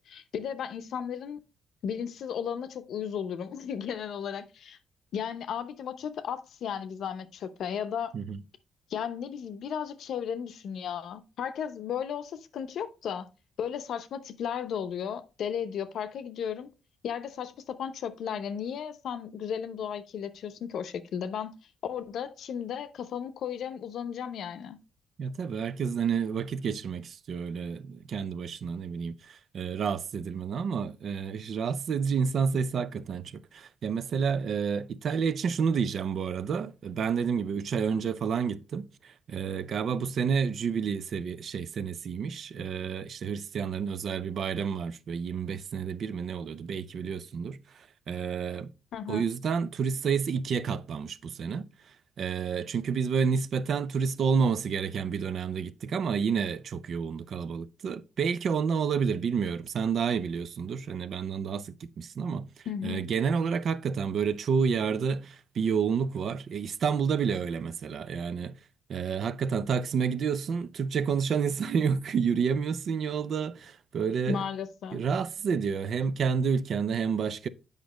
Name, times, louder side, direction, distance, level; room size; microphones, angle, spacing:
voice 1, 0.1-1.4 1.8-4.8 5.1-8.1 8.9-13.3 13.6-16.7 17.0-21.6 21.8-24.8 48.9-49.3 62.7-63.1 74.3-75.0, left 8 dB, 70° left, 0.7 m, -35 dB
voice 2, 25.2-48.7 49.1-68.6 68.9-74.4 74.9-77.5, right 6 dB, 60° right, 0.5 m, -30 dB
8.2 x 5.2 x 3.0 m
cardioid pair, 110°, 0 cm